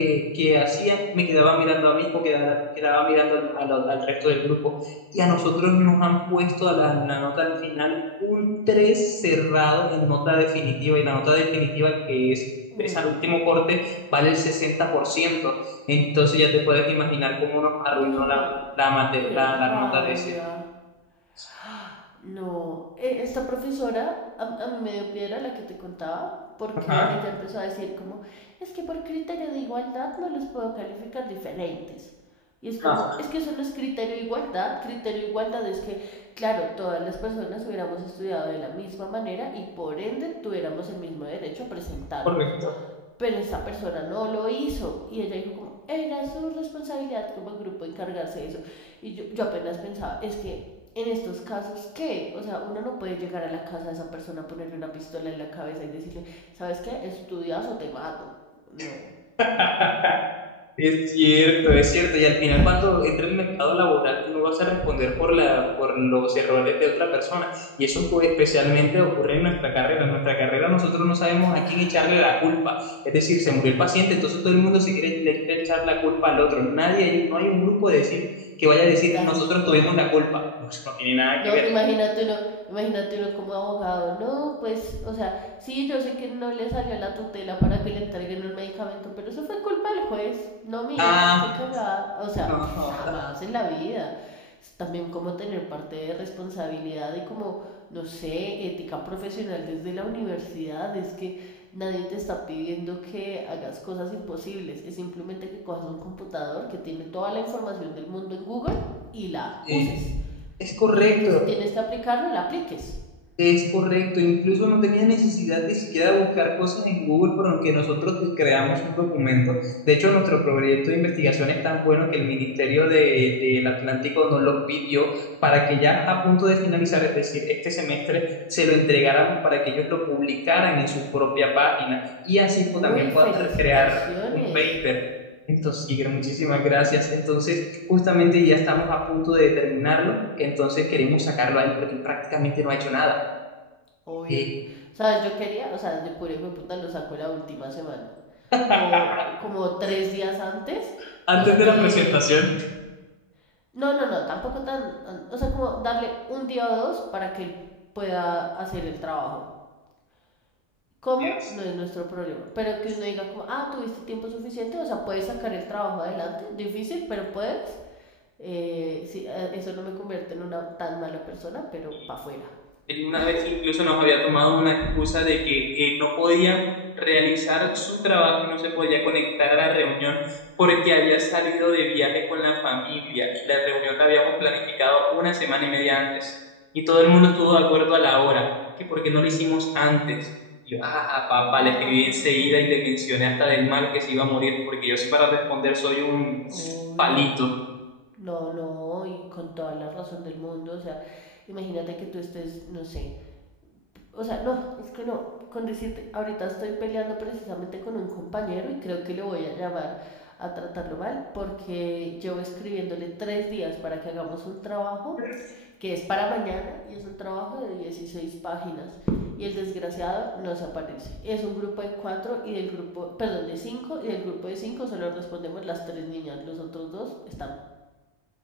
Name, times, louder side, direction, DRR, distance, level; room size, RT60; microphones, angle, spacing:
voice 1, 0.0-12.5 12.8-20.1 21.4-21.5 26.9-27.1 32.8-33.2 42.2-42.7 58.8-58.9 59.4-60.2 60.8-78.3 78.6-81.6 91.0-91.4 92.5-93.0 109.7-109.9 110.6-111.4 113.4-128.2 128.5-135.0 135.5-137.6 137.9-143.2 144.3-144.5 148.5-149.2 151.3-152.5 161.2-161.3 172.0-172.1 172.9-176.6 177.0-186.4 186.7-188.4 188.9-190.2 190.7-196.7 197.0-197.5 215.2-215.3, left 3 dB, 55° left, 3 dB, 0.7 m, -21 dB
voice 2, 12.7-13.5 17.9-18.6 19.3-20.7 21.4-26.3 26.6-32.1 32.6-42.2 43.2-50.6 51.0-58.3 58.7-59.1 61.6-61.8 62.5-62.7 71.5-72.1 79.1-79.9 81.4-91.2 91.6-94.5 94.8-108.8 109.1-110.1 110.9-112.9 132.7-134.6 144.1-148.0 148.7-152.2 153.7-157.5 158.0-159.4 161.0-167.7 168.4-172.5 173.1-173.4 191.6-192.7 196.4-197.4 198.2-203.1 204.1-205.2 205.5-215.1 215.5-227.5, equal, ahead, 0 dB, 0.5 m, -30 dB
5.5 x 4.2 x 5.3 m, 1.2 s
omnidirectional pair, 1.2 m